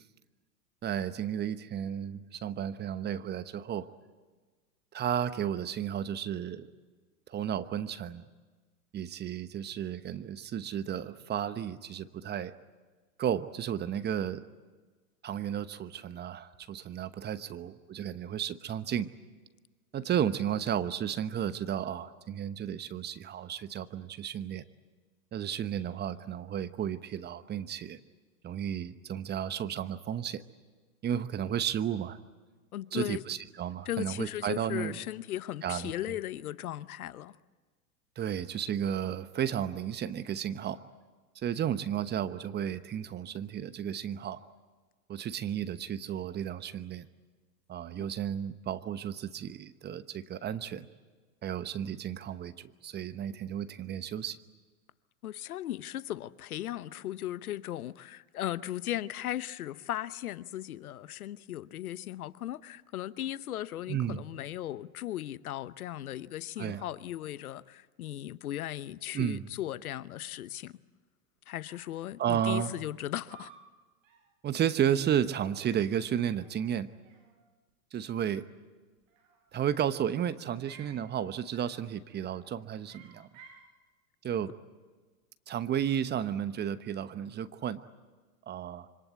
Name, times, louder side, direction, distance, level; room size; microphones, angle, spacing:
voice 1, 0.8-3.9 4.9-6.7 7.3-8.2 8.9-12.5 13.2-14.4 15.2-19.1 19.9-24.6 25.3-28.0 28.4-30.4 31.0-32.2 32.9-35.0 35.6-35.9 38.2-40.8 41.3-44.4 45.1-47.1 47.7-50.9 51.4-54.4 63.9-64.2 66.6-66.8 69.1-69.5 72.2-72.7 74.4-76.9 77.9-78.4 79.5-83.3 84.2-84.5 85.5-87.8 88.5-88.9, right 9 dB, 20° right, 1.1 m, -33 dB
voice 2, 32.7-33.2 33.9-37.3 55.2-70.8 71.5-73.5 84.4-84.5, left 13 dB, 70° left, 1.0 m, -37 dB
sound 1, 71.4-71.5 71.7-72.0 72.5-72.8 73.3-73.7 74.0-74.3 74.8-75.1 75.9-76.8 77.0-77.7 79.0-79.6 80.1-81.0 81.5-81.8 82.1-82.5 82.9-83.7, right 6 dB, 55° right, 7.4 m, -57 dB
27.0 x 25.0 x 8.3 m
hypercardioid pair, 105°, 45 cm